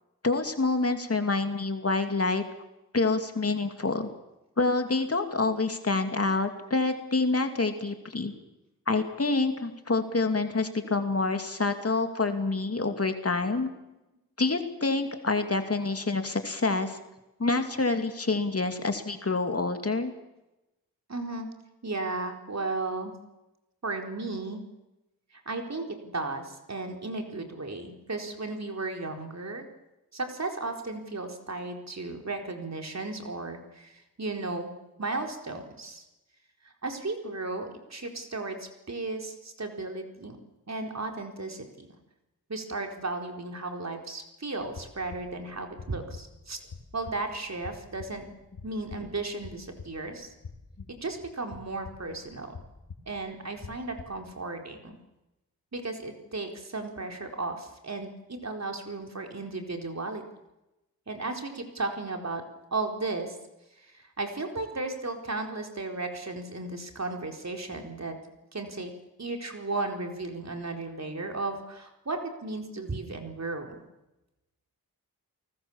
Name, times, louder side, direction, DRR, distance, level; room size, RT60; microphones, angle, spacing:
voice 1, 0.2-2.4 2.9-4.1 4.6-8.3 8.9-13.7 14.4-17.0 17.4-20.1, left 3 dB, 40° left, 7 dB, 2.7 m, -27 dB
voice 2, 21.1-21.5 21.8-23.1 23.8-24.6 25.3-29.6 30.1-34.7 35.0-36.0 36.6-40.4 40.7-41.9 42.5-46.6 46.9-48.3 48.6-50.3 50.9-52.5 53.1-55.0 55.7-58.1 58.4-60.2 61.1-62.4 62.7-63.4 63.8-68.1 68.5-68.9 69.2-73.8, right 3 dB, 45° right, 4 dB, 4.3 m, -35 dB
sound 1, 44.6-54.4, left 5 dB, 80° left, 3.6 m, -47 dB
29.5 x 19.5 x 7.3 m, 0.97 s
cardioid pair, 65°, 36 cm